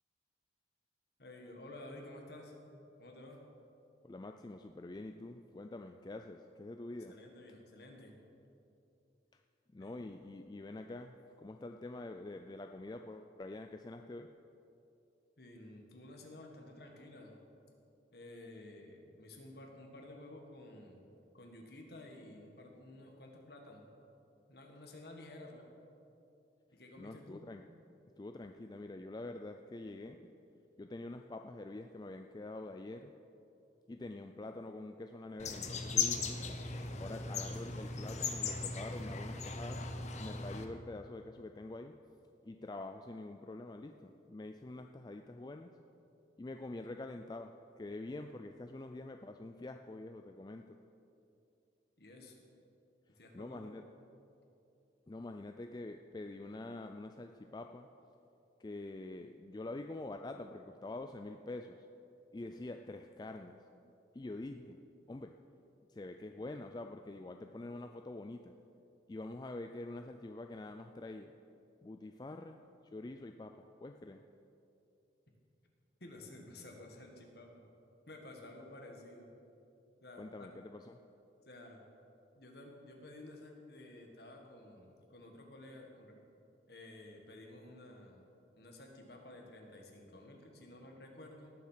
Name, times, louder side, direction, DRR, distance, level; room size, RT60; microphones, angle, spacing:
voice 1, 1.2-2.5 3.0-3.4 7.1-8.2 9.8-10.0 15.4-17.4 18.1-21.1 21.3-23.9 24.5-25.7 26.7-27.4 52.0-52.4 53.2-53.7 76.0-77.6 78.1-79.3 80.0-80.5 81.4-81.9 82.4-86.2 86.7-88.3 88.6-91.5, left 1 dB, 55° left, 1 dB, 1.8 m, -52 dB
voice 2, 4.0-7.2 9.3-9.4 9.7-14.3 27.0-27.6 28.2-30.2 30.8-33.1 33.9-36.6 37.0-42.0 42.4-45.7 46.4-50.8 53.3-53.8 55.1-57.9 58.6-61.9 62.3-63.6 64.1-64.8 65.1-65.4 65.9-68.6 69.1-71.3 71.8-72.6 72.9-74.2 80.2-81.0, left 2 dB, 20° left, 6 dB, 0.3 m, -46 dB
sound 1, 35.4-40.7, left 5 dB, 35° left, 0.9 m, -38 dB
18.5 x 7.3 x 5.7 m, 2.8 s
head